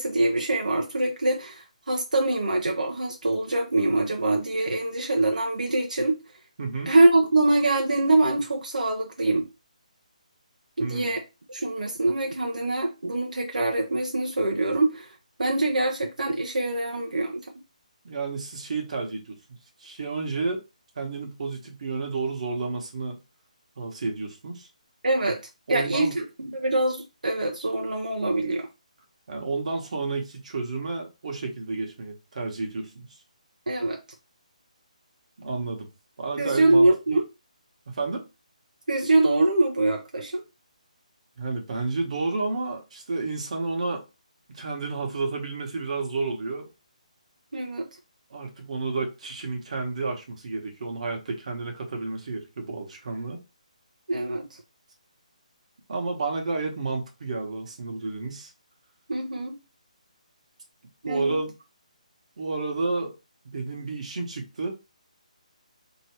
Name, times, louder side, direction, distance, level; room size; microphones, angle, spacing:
voice 1, 0.0-6.2 6.9-9.5 10.8-11.2 11.5-15.1 15.4-17.4 25.0-25.4 25.7-28.7 33.7-34.0 36.4-37.2 38.9-40.4 47.5-47.9 54.1-54.5 59.1-59.6 61.0-61.4, right 2 dB, 90° right, 0.8 m, -24 dB
voice 2, 6.6-6.9 10.8-11.1 18.0-19.4 19.8-20.6 21.0-23.2 23.8-24.7 25.7-26.2 29.3-33.1 35.4-35.9 36.2-36.9 37.9-38.2 41.4-44.0 44.5-46.7 48.3-53.4 55.9-58.5 61.0-61.5 62.4-63.1 63.4-64.8, right 3 dB, 60° right, 1.3 m, -31 dB
3.0 x 2.7 x 4.5 m
figure-of-eight pair, 155°, 4 cm